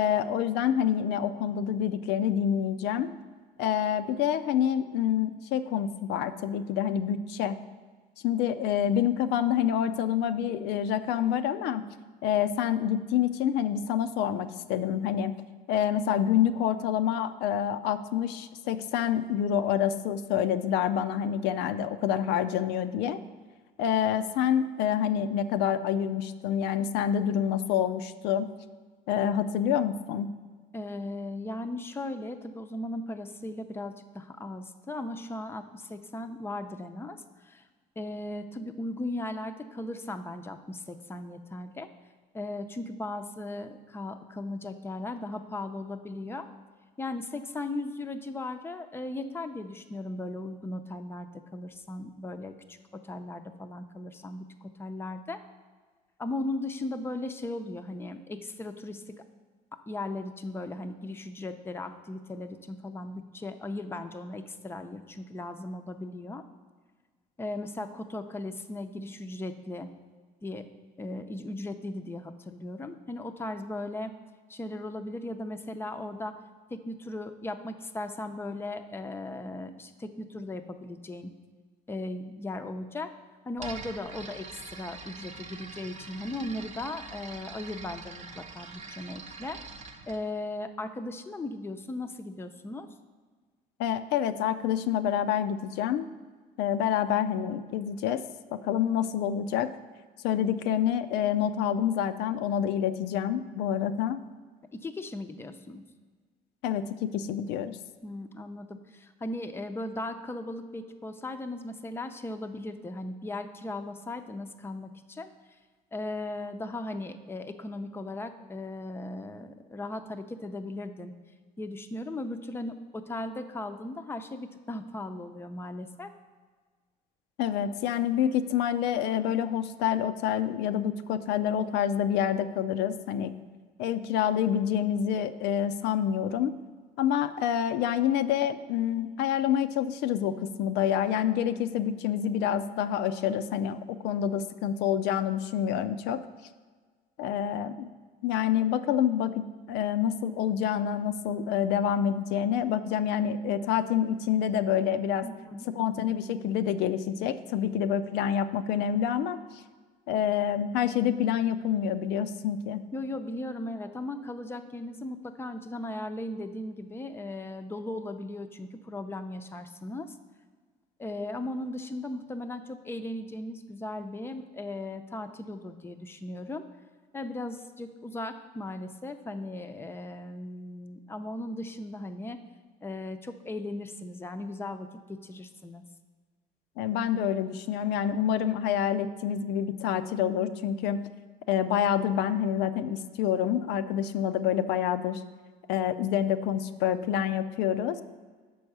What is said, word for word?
E, o yüzden hani yine o konuda da dediklerini dinleyeceğim. E, bir de hani şey konusu var tabii ki de hani bütçe. Şimdi e, benim kafamda hani ortalama bir e, rakam var ama e, sen gittiğin için hani bir sana sormak istedim. Hani e, mesela günlük ortalama e, altmış seksen euro arası söylediler bana hani genelde o kadar harcanıyor diye. E, sen e, hani ne kadar ayırmıştın? Yani sende durum nasıl olmuştu? E, hatırlıyor musun? Ee, yani şöyle tabii o zamanın parasıyla birazcık daha azdı ama şu an altmış seksen vardır en az. Ee, tabii uygun yerlerde kalırsam bence altmış seksen yeterli. Ee, çünkü bazı kal- kalınacak yerler daha pahalı olabiliyor. Yani seksen yüz euro civarı e, yeter diye düşünüyorum böyle uygun otellerde kalırsan, böyle küçük otellerde falan kalırsan, butik otellerde. Ama onun dışında böyle şey oluyor hani ekstra turistik yerler için böyle hani giriş ücretleri, aktiviteler için falan bütçe ayır bence onu ekstra ayır çünkü lazım olabiliyor. Ee, mesela Kotor Kalesi'ne giriş ücretli diye e, ücretliydi diye hatırlıyorum. Hani o tarz böyle şeyler olabilir ya da mesela orada tekne turu yapmak istersen böyle e, işte tekne turu da yapabileceğin e, yer olacak. Hani orada da o da ekstra ücrete gireceği için hani onları da e, ayır bence mutlaka bütçene ekle. E, arkadaşınla mı gidiyorsun? Nasıl gidiyorsunuz? E, evet arkadaşımla beraber gideceğim. E, beraber hani gezeceğiz. Bakalım nasıl olacak. Söylediklerini e, not aldım zaten. Ona da ileteceğim bu arada. İki kişi mi gidiyorsunuz? Evet iki kişi gidiyoruz. Hmm, anladım. Hani e, böyle daha kalabalık bir ekip olsaydınız mesela şey olabilirdi. Hani bir yer kiralasaydınız kalmak için e, daha hani e, ekonomik olarak e, rahat hareket edebilirdin diye düşünüyorum. Öbür türlü hani otelde kaldığında her şey bir tık daha pahalı oluyor maalesef. Evet yani büyük ihtimalle e, böyle hostel, otel ya da butik oteller o tarzda bir yerde kalırız. Hani ev kiralayabileceğimizi e, sanmıyorum. Ama e, ya yine de m, ayarlamaya çalışırız o kısmı da ya. Yani gerekirse bütçemizi biraz daha aşarız. Hani o konuda da sıkıntı olacağını düşünmüyorum çok. E, yani bakalım bak e, nasıl olacağını, nasıl e, devam edeceğine bakacağım. Yani e, tatilin içinde de böyle biraz spontane bir şekilde de gelişecek. Tabii ki de böyle plan yapmak önemli ama e, her şeyde plan yapılmıyor biliyorsun ki. Yo yo biliyorum evet ama kalacak yerinizi mutlaka önceden ayarlayın dediğim gibi e, dolu olabiliyor çünkü problem yaşarsınız. E, ama onun dışında muhtemelen çok eğleneceğiniz güzel bir e, tatil olur diye düşünüyorum. E, birazcık uzak maalesef hani e, ama onun dışında hani e, çok eğlenirsiniz yani güzel vakit geçirirsiniz. E, Ben de öyle düşünüyorum. Yani umarım hayal ettiğimiz gibi bir tatil olur. Çünkü e, bayağıdır ben hani zaten istiyorum. Arkadaşımla da böyle bayağıdır e, üzerinde konuşup böyle plan yapıyoruz.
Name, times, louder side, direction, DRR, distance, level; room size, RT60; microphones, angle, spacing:
voice 1, 0.0-3.1 3.6-7.6 8.2-11.9 12.2-15.3 15.7-23.2 23.8-28.5 29.1-30.3 93.8-96.1 96.6-98.2 98.5-99.7 100.2-104.2 106.6-107.8 127.4-133.3 133.8-136.6 137.0-146.2 147.2-147.9 148.2-149.4 149.7-155.3 155.7-159.4 160.1-162.8 186.8-191.0 191.5-195.2 195.7-198.0, left 9 dB, 90° left, 10 dB, 0.4 m, -27 dB
voice 2, 30.7-37.2 37.4-37.6 38.0-41.9 42.3-46.5 47.0-52.8 53.1-55.4 56.2-59.1 59.7-66.4 67.4-69.9 70.4-70.6 71.0-74.2 74.5-76.4 76.7-81.3 81.9-83.1 83.5-89.6 90.1-92.9 104.7-105.8 108.0-115.3 115.9-121.1 121.6-126.1 155.2-155.7 162.9-170.1 171.0-176.7 177.1-182.4 182.8-185.8, left 2 dB, 15° left, 7 dB, 0.5 m, -37 dB
sound 1, 83.6-90.2, right 4 dB, 45° right, 0.8 m, -44 dB
6.2 x 4.7 x 6.6 m, 1.5 s
cardioid pair, 110°, 17 cm